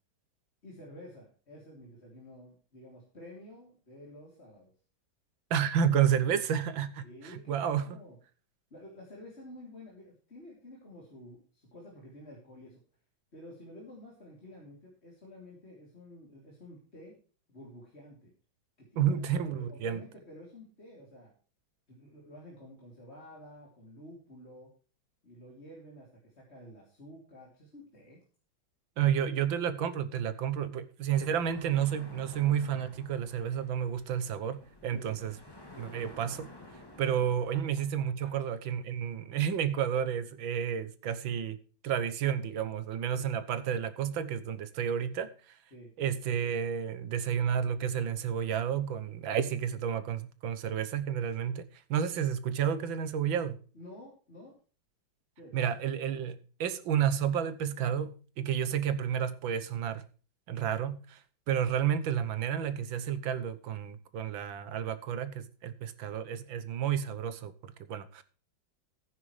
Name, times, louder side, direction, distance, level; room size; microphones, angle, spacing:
voice 1, 0.6-4.7 7.0-8.2 8.7-12.8 13.3-17.1 17.5-18.3 18.8-21.3 21.9-24.7 25.2-28.2 34.9-35.2 35.7-36.0 37.0-37.1 38.0-38.6 43.1-43.3 45.7-45.9 53.7-54.5 55.4-55.6, left 1 dB, 30° left, 3.2 m, -51 dB
voice 2, 5.5-7.0 7.5-8.0 19.0-20.0 29.0-35.3 35.8-36.5 37.0-41.6 41.8-45.5 46.0-51.6 51.9-53.6 55.5-60.1 60.5-61.2 61.5-68.2, right 8 dB, 70° right, 1.7 m, -31 dB
sound 1, 31.1-37.7, left 1 dB, 10° left, 2.0 m, -52 dB
14.5 x 9.4 x 3.2 m
omnidirectional pair, 2.3 m